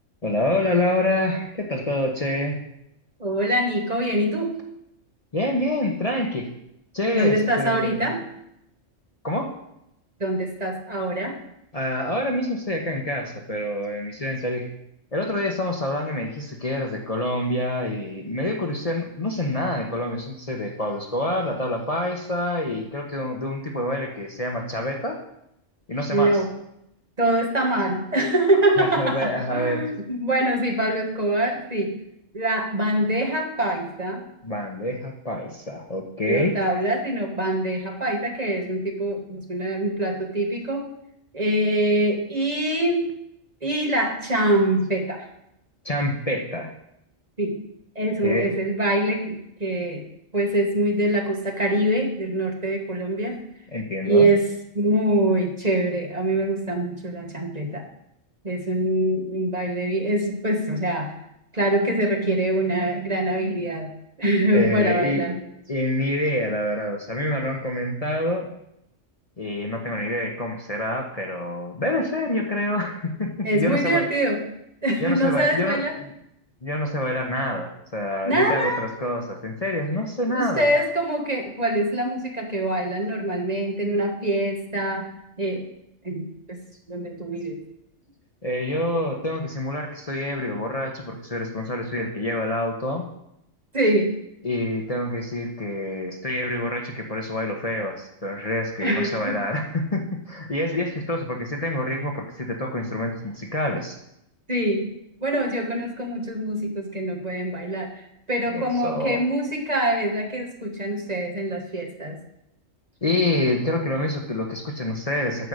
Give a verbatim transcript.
Hola, hola Laura, ¿qué tal todo, che? Hola Nico, bien, ¿y tú? Bien, bien, tranqui. Che, ¿Dónde estás ahorita? este, ¿cómo? ¿Dónde estás ahora? Ah, ahora mismo estoy acá en casa, pero en mi ciudad en salir. El otro día estábamos hablando y me dijiste que eras de Colombia y me dio curiosidad, no sé nada de Colombia, solo sé de Pablo Escobar, la tabla paisa y creo que de un, de un tipo de baile que se llama chaveta y no sé más. No, todo está mal. A ver, a ver, Bueno, sí, Pablo Escobar, sí. La bandeja paisa, bandeja paisa, ok. no tabla, sino bandeja paisa, que es un tipo, es una- un plato típico. Eh, y, y la champeta, Champeta, sí, eso es ok, el baile que pues es muy de la costa Caribe, del norte de Colombia. Y entiendo. es muy chévere. A mí me gusta mucho la champeta. Es un, un baile, bi- es pues, o sea, claro que se requiere una gran habilidad para bailar. Eh, y, y ni idea, la verdad. O sea, a mí me lo han comentado y no tengo ni idea de cómo será, pero debe ser, yo creo. Es Yo no muy sé, ba- divertido. yo no sé, ¿No ba- sabes yo no, bailar? yo no sé bailar nada. O sea, yo te hago Nada. otras cosas. En serio, no sé nada. Ustedes como que, ¿cuál es la música que bailan normalmente en una fiesta? Eh, en, pues, donde tú vives. Eh, yo tengo que simular que estoy ebrio, borracho, porque soy responsable, soy el que lleva el auto. Sí. Y tengo que decir que estoy ebrio y borracho y que por eso bailo feos, pero en realidad es que no sé bailar. Y es, y es chistoso porque sí tengo ritmo, porque sí te toco instrumentos musicales. Sí, bueno, yo conozco muchos músicos que no pueden bailar, pero como qué Eso. música es la que escuchan ustedes en las fiestas. Y creo que lo mismo que lo que escuchan ustedes.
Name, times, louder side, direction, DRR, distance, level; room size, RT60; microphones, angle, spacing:
voice 1, 0.2-2.6 5.3-6.5 6.9-8.0 9.2-9.5 11.7-14.7 15.1-25.2 25.9-26.4 28.8-29.8 34.4-36.6 45.8-46.7 48.2-48.5 53.7-54.3 64.5-65.3 65.7-68.5 69.4-74.1 75.0-76.1 76.6-80.7 88.4-93.1 94.4-103.9 108.5-109.2 113.0-115.5, left 1 dB, 30° left, 1 dB, 1.1 m, -27 dB
voice 2, 3.2-4.6 7.1-8.3 10.2-11.4 26.1-26.5 27.2-31.9 32.3-34.2 36.3-40.9 41.3-43.1 43.6-45.3 47.4-47.6 47.9-50.0 50.3-53.4 54.0-54.5 54.7-57.9 58.4-61.1 61.5-63.9 64.2-65.4 73.4-74.4 74.8-76.0 78.2-78.9 80.3-85.1 85.4-85.7 86.0-86.6 86.9-87.6 93.7-94.1 98.8-99.4 104.5-104.9 105.2-107.9 108.3-112.2, right 1 dB, 35° right, 2 dB, 1.3 m, -24 dB
9.4 x 6.8 x 6.5 m, 0.81 s
omnidirectional pair, 1.3 m